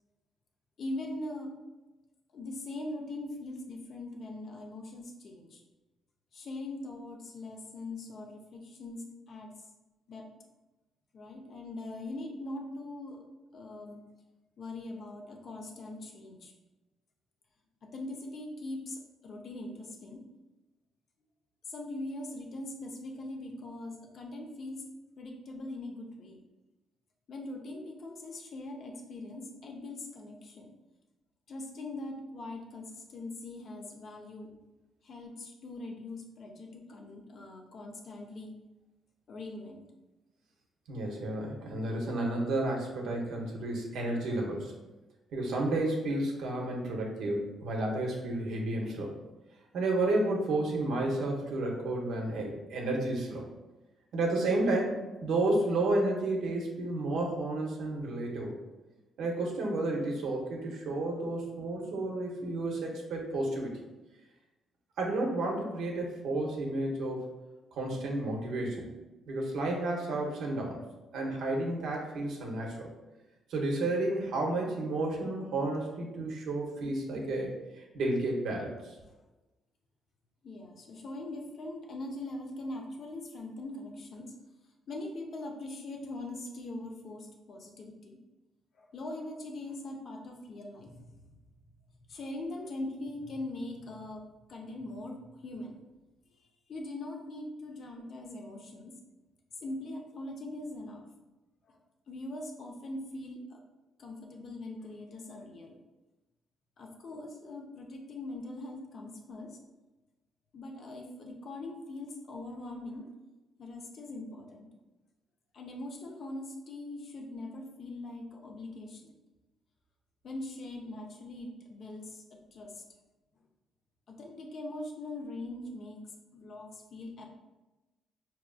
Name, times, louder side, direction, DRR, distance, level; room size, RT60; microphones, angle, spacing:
voice 1, 0.8-1.5 2.3-5.6 6.3-9.5 10.1-10.3 11.1-13.2 13.5-14.0 14.6-16.5 17.8-20.2 21.7-24.8 25.2-26.4 27.3-30.7 31.5-34.5 35.0-38.6 39.3-39.8 80.4-84.3 84.9-88.2 88.8-91.3 92.1-95.2 95.4-95.8 96.7-98.9 99.6-101.0 101.7-101.8 102.1-103.6 104.0-105.8 106.8-109.6 110.5-113.0 113.6-114.7 115.5-119.1 120.2-122.8 124.1-126.1 126.3-127.3, left 2 dB, 55° left, 1 dB, 0.7 m, -41 dB
voice 2, 40.9-44.7 45.3-49.2 49.7-53.4 54.1-58.6 59.2-63.8 65.0-67.3 67.7-68.9 69.3-70.8 71.1-72.9 73.5-79.0, right 2 dB, 80° right, 0 dB, 0.9 m, -31 dB
4.9 x 2.9 x 2.3 m, 1.1 s
cardioid pair, 90°, 0 cm